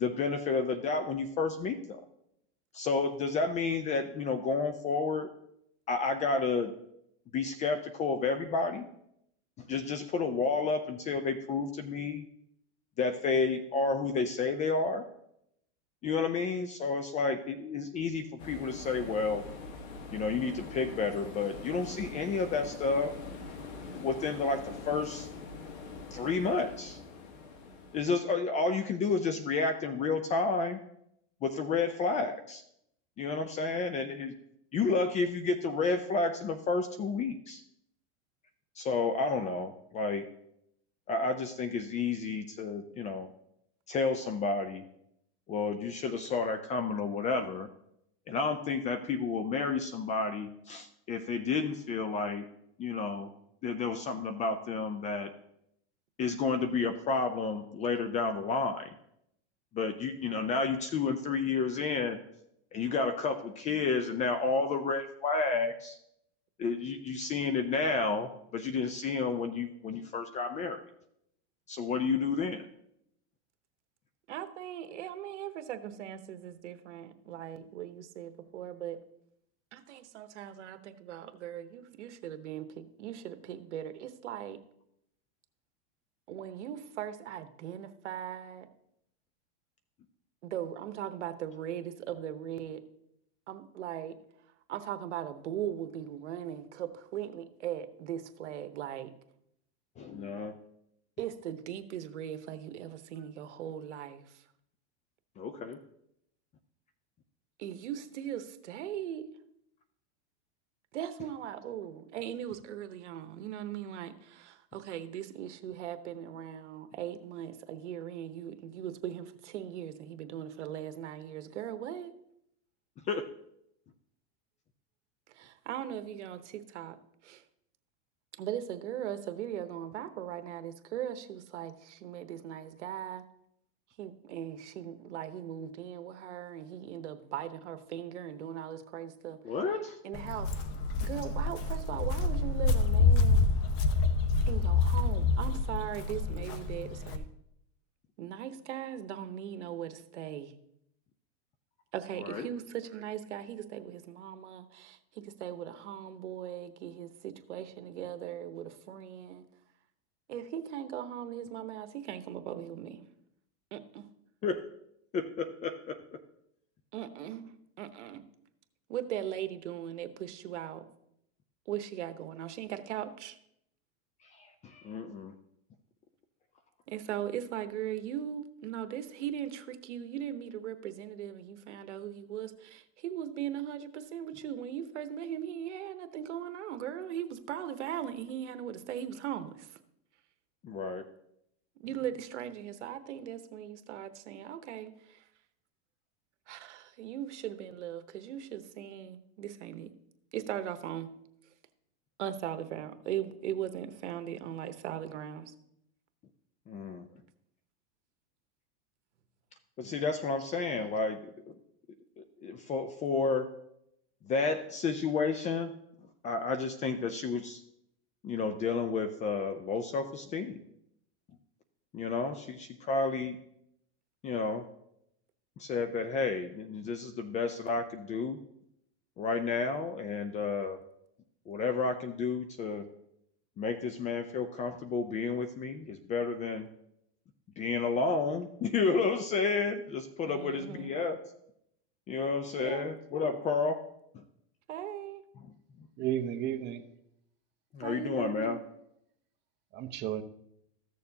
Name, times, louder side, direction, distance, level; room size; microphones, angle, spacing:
voice 1, 0.0-2.0 2.7-5.3 5.9-6.7 7.3-8.8 9.6-12.3 13.0-15.0 16.0-19.4 20.1-23.1 23.9-25.3 26.1-27.0 27.9-30.8 31.4-32.6 33.2-34.3 34.7-37.6 38.8-40.3 41.1-43.3 43.9-44.8 45.5-47.7 48.3-52.4 52.8-53.3 53.6-55.3 56.2-58.9 59.7-62.2 62.7-66.0 66.6-70.8 71.7-72.6 100.0-100.6 105.4-105.8 123.1-123.3 139.4-140.0 152.2-152.5 164.4-164.6 165.1-166.2 174.4-175.3 190.6-191.1 206.7-207.1 209.8-211.2 211.5-211.6 212.2-213.5 214.2-215.7 216.2-217.6 218.2-220.6 221.9-223.4 224.2-224.6 225.6-228.4 229.2-230.8 231.5-232.8 233.6-236.7 237.6-241.2 242.1-243.8 244.1-244.2 247.7-248.6, left 4 dB, 20° left, 0.4 m, -31 dB
sound 1, 18.4-28.1, left 4 dB, 75° left, 1.3 m, -44 dB
voice 2, 74.3-79.0 79.7-84.6 86.3-88.7 90.4-92.8 93.5-94.2 94.7-99.1 101.2-104.4 107.6-109.2 110.9-122.1 125.3-127.0 127.2-127.4 128.4-133.2 134.0-139.6 140.0-140.5 141.0-143.5 144.5-147.3 148.2-150.5 151.9-159.4 160.3-163.0 163.7-164.1 166.9-167.5 167.8-168.2 168.9-170.8 171.7-173.4 176.9-189.8 191.8-195.3 196.5-199.9 200.3-201.1 202.2-205.5 240.3-240.9 242.5-242.9 244.7-245.2 247.8-248.6, right 10 dB, 85° right, 0.9 m, -39 dB
Walk footsteps, 140.1-147.2, left 3 dB, 40° left, 0.8 m, -27 dB
voice 3, 246.0-246.8 249.7-250.2, right 11 dB, 30° right, 0.7 m, -33 dB
14.0 x 6.7 x 2.7 m
supercardioid pair, 130°, 34 cm